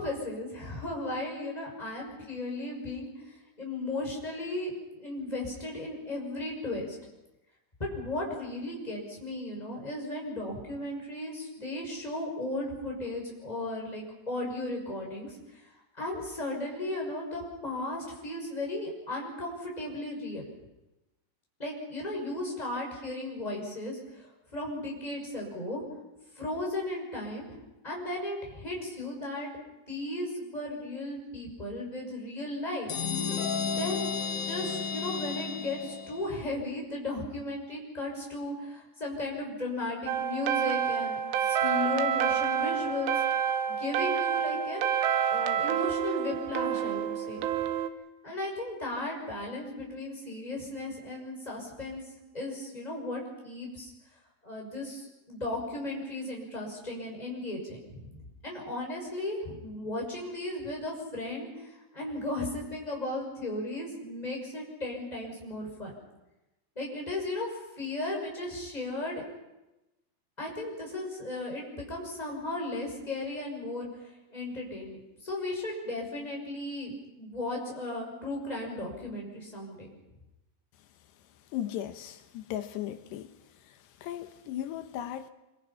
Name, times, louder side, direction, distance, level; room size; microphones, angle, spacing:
voice 1, 0.0-3.1 3.6-7.0 7.8-15.6 15.9-20.5 21.6-24.0 24.5-25.8 26.4-27.5 27.8-29.5 29.9-33.1 33.8-34.1 34.4-41.2 41.4-43.2 43.7-44.9 45.3-47.4 48.2-52.0 52.3-53.9 54.4-65.9 66.7-67.5 67.8-69.2 70.4-73.9 74.3-79.9, left 2 dB, 10° left, 6.3 m, -35 dB
sound 1, 32.9-36.4, left 5 dB, 50° left, 1.8 m, -33 dB
sound 2, 40.1-47.9, right 8 dB, 90° right, 3.7 m, -28 dB
voice 2, 81.5-83.4 83.6-85.3, left 11 dB, 75° left, 3.0 m, -37 dB
26.0 x 25.0 x 5.8 m
omnidirectional pair, 5.3 m